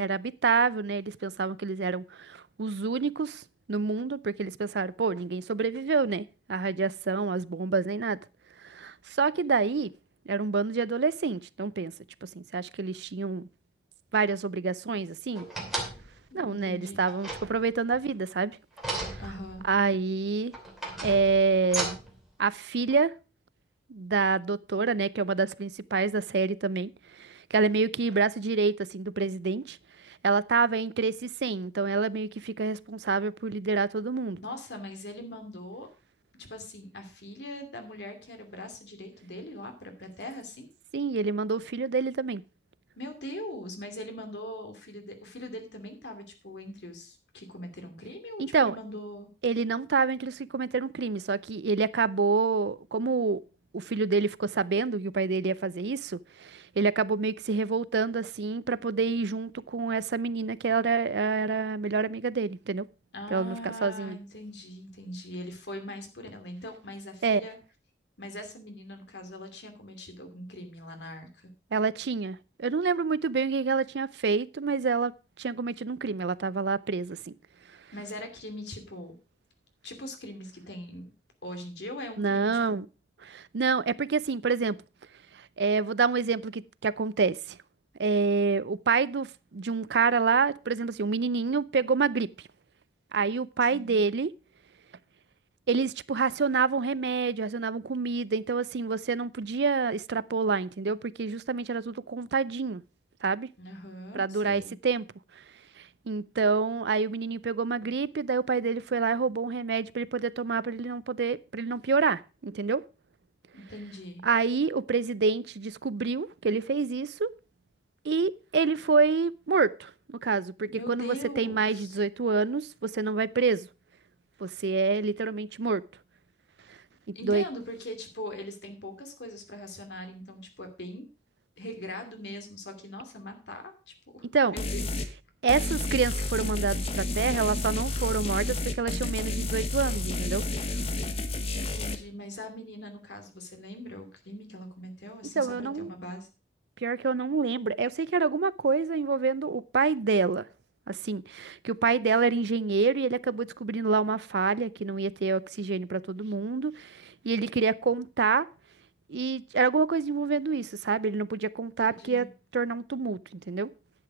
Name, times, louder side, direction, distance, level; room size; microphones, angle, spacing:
voice 1, 0.0-3.4 3.7-8.2 8.6-9.9 10.3-11.9 12.3-13.4 14.1-15.5 16.3-18.6 19.1-19.2 19.7-20.5 21.0-22.0 22.4-23.1 23.9-26.9 27.2-29.8 30.1-34.4 40.9-42.4 48.4-48.8 49.4-53.4 53.7-62.9 63.3-64.2 67.2-67.4 71.7-75.1 75.4-77.3 82.2-82.9 83.2-84.8 85.6-87.6 88.0-92.3 93.1-94.3 95.7-102.8 103.2-103.5 104.1-105.1 106.1-112.8 114.2-117.3 118.0-123.7 124.4-125.8 126.7-126.8 127.1-127.4 134.3-134.5 135.4-140.4 145.4-145.9 146.8-150.4 150.9-158.5 159.1-162.3 162.5-163.7, right 4 dB, 80° right, 0.5 m, -27 dB
sound 1, 15.4-16.2 17.1-18.0 18.8-19.8 20.5-22.2 22.9-23.0, right 2 dB, ahead, 2.6 m, -36 dB
voice 2, 16.3-17.0 19.2-19.7 34.4-35.9 36.4-40.7 43.0-49.3 63.1-67.6 68.2-71.5 77.9-79.2 79.8-81.1 81.4-82.8 93.7-94.0 103.6-104.7 113.5-114.2 120.7-122.0 127.1-131.1 131.6-133.7 134.1-135.1 141.5-146.3 161.8-162.3, left 1 dB, 85° left, 2.6 m, -41 dB
sound 2, 134.6-135.1 135.5-142.0, left 2 dB, 35° left, 0.9 m, -31 dB
10.5 x 7.9 x 4.7 m
head